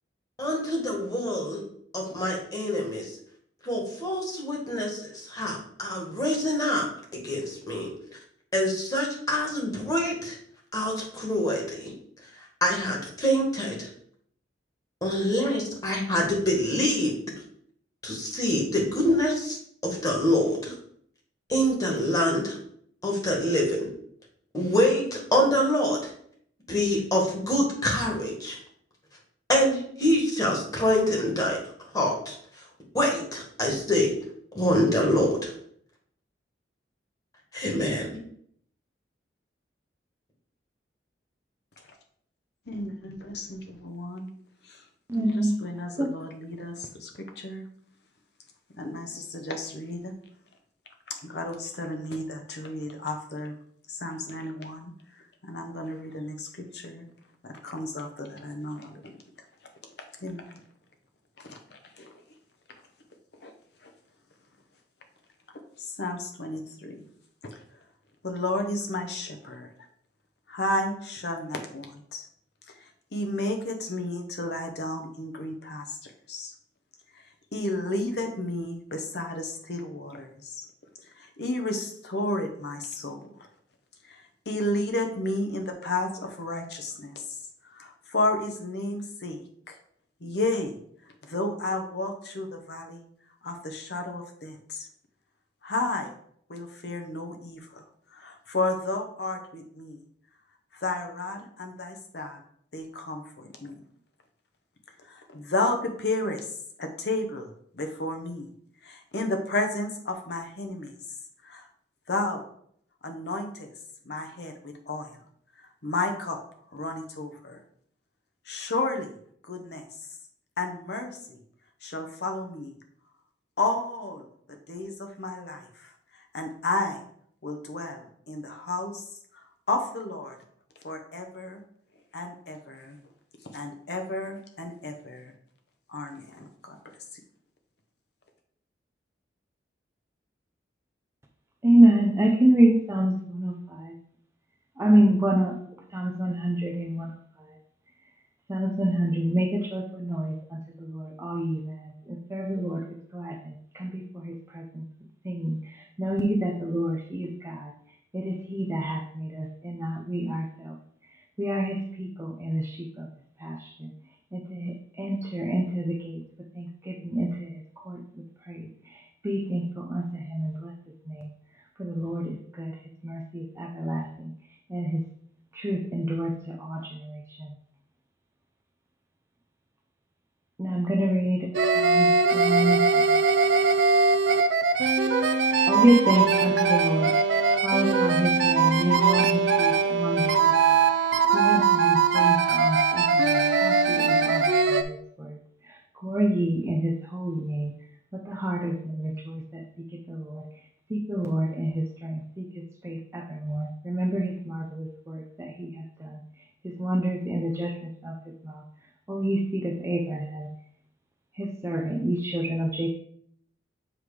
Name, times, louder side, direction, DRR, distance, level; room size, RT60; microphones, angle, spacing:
voice 1, 0.4-1.6 1.9-3.2 3.6-6.9 7.2-7.9 8.5-10.4 10.7-11.9 12.3-13.9 15.0-17.2 18.0-19.6 19.8-20.7 21.5-22.6 23.0-23.9 24.5-26.1 26.7-28.6 29.5-31.6 31.9-32.3 32.9-34.1 34.5-35.5 37.5-38.1, left 1 dB, 20° left, -2 dB, 1.7 m, -25 dB
voice 2, 42.7-44.3 44.6-44.8 45.1-47.7 48.8-50.1 51.1-53.5 53.9-57.1 57.4-59.1 60.2-60.6 61.4-62.1 63.4-63.5 63.8-63.9 65.8-67.0 67.5-67.6 68.2-69.7 70.5-72.2 72.8-76.5 77.5-80.6 81.1-83.3 84.0-87.4 87.6-89.8 90.2-90.8 91.2-93.0 93.4-94.9 95.6-96.1 96.5-97.8 98.1-100.0 100.7-102.4 102.7-103.8 105.0-106.5 106.8-107.5 107.7-108.5 108.8-111.0 111.4-111.7 112.1-112.5 113.0-113.7 114.0-115.1 115.6-116.4 116.7-117.6 118.5-119.1 119.5-119.8 120.6-121.4 121.8-122.7 123.6-124.3 124.7-127.0 127.4-129.0 129.3-130.4 130.8-131.6 132.1-133.0 133.5-135.3 135.9-136.8, left 2 dB, 60° left, 4 dB, 0.8 m, -32 dB
voice 3, 45.1-45.6 46.0-46.2 141.6-144.0 144.8-147.6 148.0-148.1 148.5-154.8 155.2-157.7 158.1-160.8 161.0-163.1 163.4-163.9 164.3-174.3 174.7-175.0 175.5-177.6 180.6-183.2 185.3-197.7 198.1-200.5 200.9-210.5 211.3-212.9, right 1 dB, 15° right, 2 dB, 0.5 m, -28 dB
sound 1, 181.5-194.8, right 5 dB, 85° right, 0.6 m, -21 dB
7.5 x 3.2 x 4.9 m, 0.64 s
head